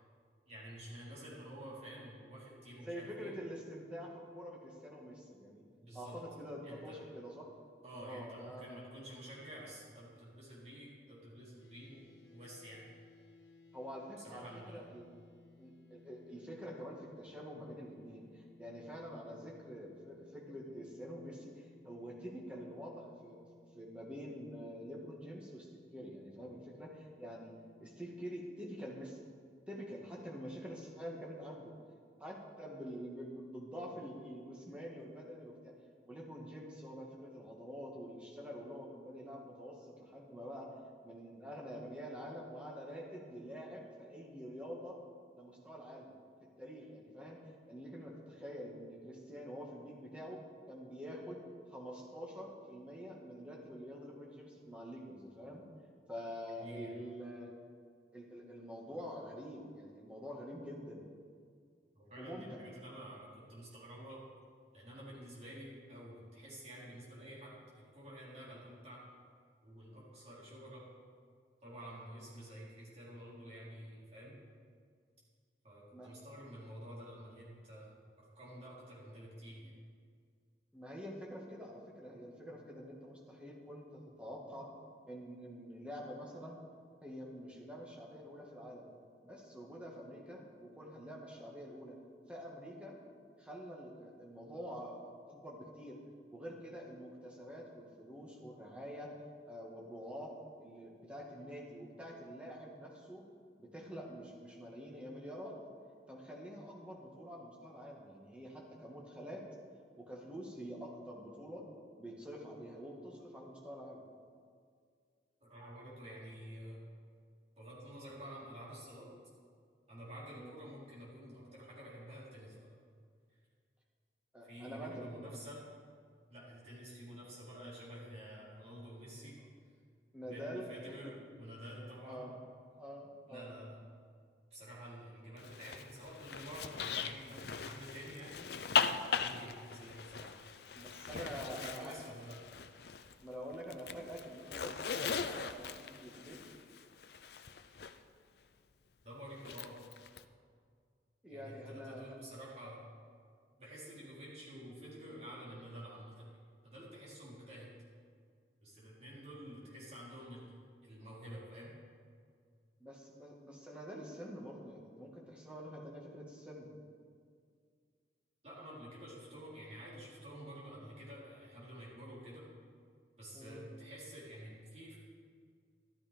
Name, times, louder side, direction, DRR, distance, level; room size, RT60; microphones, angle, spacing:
voice 1, 0.5-3.3 5.8-6.2 6.6-7.0 7.8-12.8 14.2-14.8 56.6-56.9 61.9-64.2 64.7-69.0 69.6-70.8 71.6-74.4 75.6-77.9 78.2-79.7 115.4-116.8 117.6-119.1 119.9-122.7 124.4-125.6 126.3-129.4 130.2-132.3 133.3-133.8 134.5-138.4 139.1-140.4 141.0-142.4 149.0-149.8 151.3-152.8 153.6-156.3 156.6-157.7 158.6-160.5 160.8-161.7 168.4-172.4 173.2-175.0, equal, 35° right, -7 dB, 4.3 m, -50 dB
voice 2, 2.8-5.6 5.9-7.5 8.0-8.8 13.7-15.1 15.6-23.5 23.7-27.5 27.8-29.2 29.7-31.7 32.2-35.8 36.1-40.7 41.0-45.0 45.4-46.1 46.6-47.4 47.7-51.4 51.7-55.6 56.1-57.6 58.1-61.0 62.2-62.6 75.9-76.1 80.7-84.7 85.1-86.6 87.0-88.9 89.2-92.0 92.3-93.0 93.4-96.0 96.3-99.1 99.5-103.2 103.6-105.6 106.1-109.4 110.0-111.7 112.0-114.0 120.3-120.5 124.3-125.1 130.1-130.7 132.1-132.4 132.8-133.5 140.8-141.9 143.2-146.5 151.2-152.2 162.8-166.7 173.3-173.6, equal, 5° right, -2 dB, 2.0 m, -47 dB
sound 1, 11.6-29.1, left 3 dB, 90° left, 1.6 m, -63 dB
Zipper (clothing), 135.4-143.2 143.5-148.0 149.4-150.2, left 6 dB, 65° left, 0.5 m, -39 dB
13.0 x 12.5 x 5.2 m, 2.1 s
head